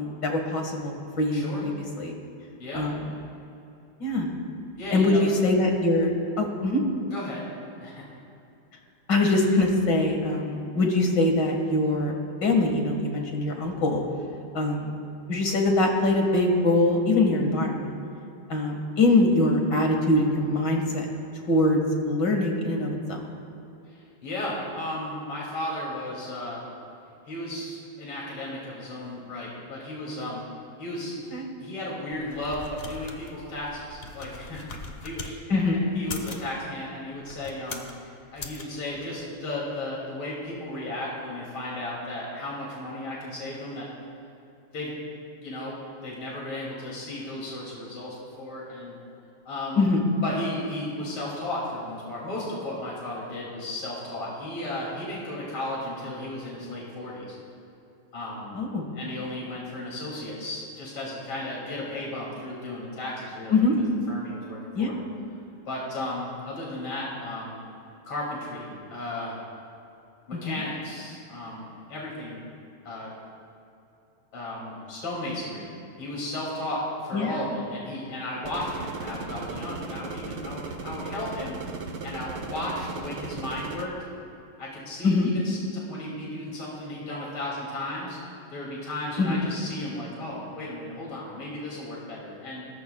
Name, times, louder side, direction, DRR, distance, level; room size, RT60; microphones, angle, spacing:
voice 1, 0.0-1.7 2.0-2.1 2.7-3.1 4.0-4.4 4.9-6.1 6.4-6.8 9.1-12.1 12.4-14.0 14.5-15.0 15.3-17.8 18.5-21.1 21.5-21.8 22.1-23.2 31.3-31.5 35.5-35.8 49.8-50.1 58.5-59.0 63.5-63.8 64.8-65.0 70.4-70.6 77.1-77.4 85.0-85.3 89.2-89.5, left 2 dB, 55° left, 2 dB, 2.4 m, -23 dB
voice 2, 1.3-1.7 2.6-2.9 4.8-5.3 7.1-7.5 7.8-8.1 23.9-26.7 27.3-30.4 30.8-31.2 31.6-43.9 44.7-45.0 45.4-49.0 49.5-49.9 50.2-57.4 58.1-58.5 58.9-65.0 65.7-67.6 68.1-69.4 70.3-72.4 72.9-73.1 74.3-75.7 76.0-81.6 82.0-83.9 84.6-88.2 88.5-92.7, left 1 dB, 80° left, -5 dB, 3.7 m, -35 dB
sound 1, 32.1-35.3 35.9-36.5 37.2-38.0 38.4-38.6, left 3 dB, 35° left, 1.1 m, -40 dB
sound 2, 78.4-83.9, right 4 dB, 65° right, 1.8 m, -37 dB
29.5 x 14.5 x 2.4 m, 2.8 s
omnidirectional pair, 2.3 m